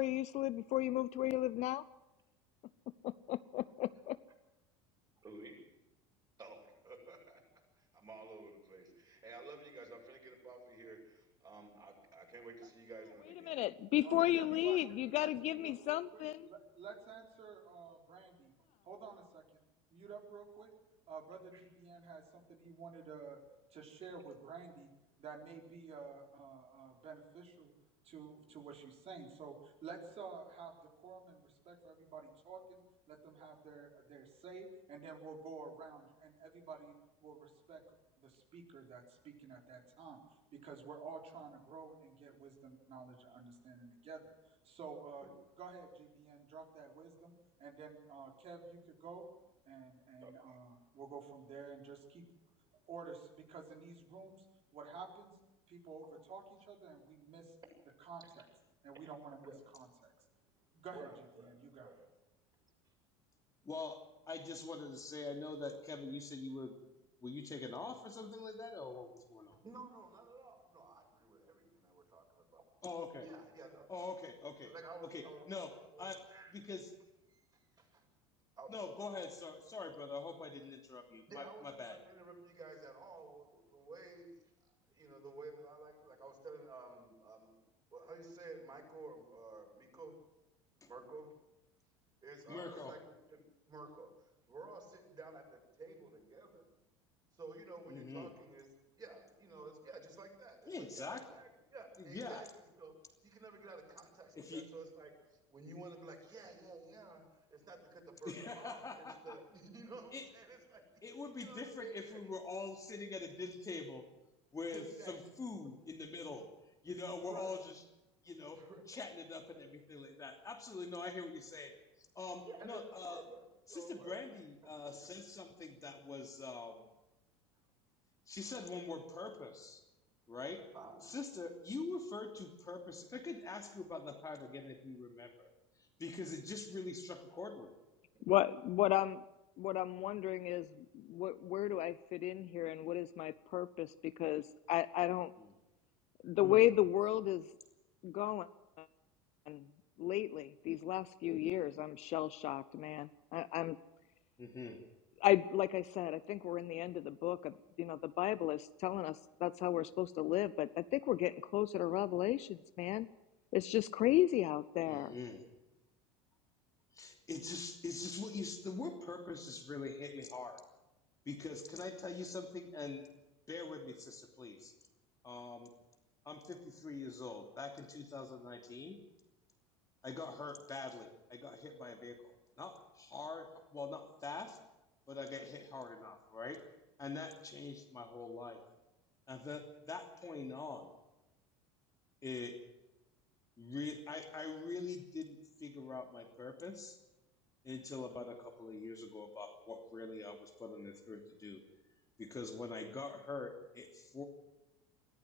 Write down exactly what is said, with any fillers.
where you used to live before you moved to where you live now? Oh, I'm all over the place. Hey, I love you guys. I'm trying to get up off of here. Um, I, I can't wait to see you guys. Wait a minute. Before you leave, you got to give me something. Let's answer uh, Brandy. Hold on a second. Mute up real quick. Uh, Brother G B N has something he wanted uh, to share with Brandy that may be uh, uh, uh, beneficial to, to what she's saying. So let's uh, have decorum and respect for everybody talking. Let them have their, their say, and then we'll go around, and everybody will respect the speaker that's speaking at that time, because we're all trying to grow and get wisdom, knowledge, and understanding together. So uh, go ahead, G B N, drop that wisdom, and then uh, Kev, you could go, and, and uh, we'll go from there, and just keep orders, because in these rooms, what happens, people over talk each other, and we miss the context, and we don't want to miss context. Go ahead, G B N, you got it. Well, I just wanted to say, I know that, Kevin, you said you were, were you taking off or something like that, or what was going on? No, no, not at all. No, I agree with everything that we're talking about. Oh, okay. Yeah, yeah, no. Oh, okay, okay. Like I was, okay, I was, no, I, because, I was, no, go ahead, sorry, sorry, brother, I hope I didn't interrupt you. My, my bad. I didn't interrupt you guys at all. The way, you know, the way that I like, like I was telling, um, um, well, how do you say it, Michael or uh, Miko, Mirko? It's Mirko. Like, Mirko. We're all sitting down at the table together. So, you know, when mm-hmm. you're talking, it's, yeah, you know, it's, yeah, just like that. Yeah, exactly. Yeah, exactly. Yeah. So you can never get out of context. If you, so it's like, when you want to be like, yeah, yeah, yeah, it's not to cut the person off. It's the, you know, it, it's like, it would be different if we were all sitting at a dinner table with exactly. some food in the middle. You know, we're right. all just, you know, chatting it up and everything like that. Absolutely, no, I hear what you're saying. Um, yeah, no, uh, Sister Brandy uh, said something that was, um, she said one word, purpose, right? Wow. Sister, you referred to purpose. If I could ask you about the part again, if you remember, because it just really struck a chord with me. What, what I'm, what I'm wondering is, what, where do I fit in here, and what is my purpose? Because I, I don't, the way the world is going, and lately, these last few years, I'm shell-shocked, man. I, I'm, mm-hmm. I like I said, I think we're in the end of the book. Of, you know, the Bible is telling us that's how we're supposed to live, but I think we're getting closer to Revelations, man. It's just crazy out there. Mm-hmm. It's just, it's just what you. The word purpose just really hit me hard, because can I tell you something? And bear with me, sister, please. Um, I'm fifty-three years old. Back in two thousand nineteen. I got hurt badly. I got hit by a vehicle. Not hard, well, not fast, but I got hit hard enough, right? And that changed my whole life. And from that point on, it re I, I really didn't figure out my purpose until about a couple of years ago about what really I was put on this earth to do. Because when I got hurt, it for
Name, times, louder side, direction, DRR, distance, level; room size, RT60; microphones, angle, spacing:
voice 1, 0.0-1.8 3.0-4.2 13.5-16.5 138.3-139.2 139.6-145.3 146.2-147.5 148.0-148.5 148.8-148.9 149.5-149.7 150.0-153.8 155.2-163.1 163.5-165.1, left 15 dB, 50° left, 18 dB, 0.6 m, -34 dB
voice 2, 5.2-5.6 6.4-13.6 21.5-21.6 50.2-50.3 58.2-58.3 59.4-59.6 60.9-62.1 69.6-72.6 73.2-73.9 74.6-75.5 75.9-76.5 77.3-78.1 78.6-78.7 81.3-84.3 84.9-87.6 87.9-90.2 90.9-91.3 92.2-96.7 97.3-98.7 99.0-102.9 103.2-111.1 111.4-112.3 114.7-115.3 117.2-117.6 118.3-118.8 122.4-124.2 124.6-125.1 130.7-131.1 138.1-138.2, right 3 dB, 25° right, 2 dB, 7.7 m, -53 dB
voice 3, 14.0-18.5 18.8-19.4 19.9-20.7 21.1-23.4 23.7-24.9 25.2-27.7 28.0-30.8 31.0-32.8 33.1-36.9 37.2-37.8 38.2-45.3 45.6-47.3 47.6-49.3 49.7-52.3 52.9-54.4 54.7-55.4 55.7-57.5 58.0-58.4 58.8-60.1 60.7-61.1 61.3-61.9, right 5 dB, 45° right, 2 dB, 4.4 m, -52 dB
voice 4, 63.6-64.0 64.3-66.8 67.2-69.6 72.8-73.2 73.9-74.7 75.0-75.7 76.0-76.2 76.5-76.9 78.7-82.0 90.8-90.9 92.5-92.9 97.9-98.3 100.7-101.4 102.0-102.4 104.4-104.7 108.2-109.4 110.1-110.3 111.0-114.0 114.5-116.5 116.8-117.8 118.2-118.6 118.9-121.7 122.1-123.2 123.7-126.9 128.3-129.8 130.3-130.7 131.0-135.5 135.8-137.7 145.4-145.5 146.4-146.6 154.4-154.9 164.9-165.4 166.9-170.6 171.3-173.1 173.5-174.7 175.2-175.7 176.2-179.0 180.0-182.2 182.6-184.6 185.1-186.6 187.0-188.6 189.3-190.9 192.2-192.6 193.6-197.0 197.6-201.6 202.2-204.2, left 3 dB, 20° left, 3 dB, 3.0 m, -45 dB
23.0 x 14.5 x 7.8 m, 0.96 s
hypercardioid pair, 80°, 15 cm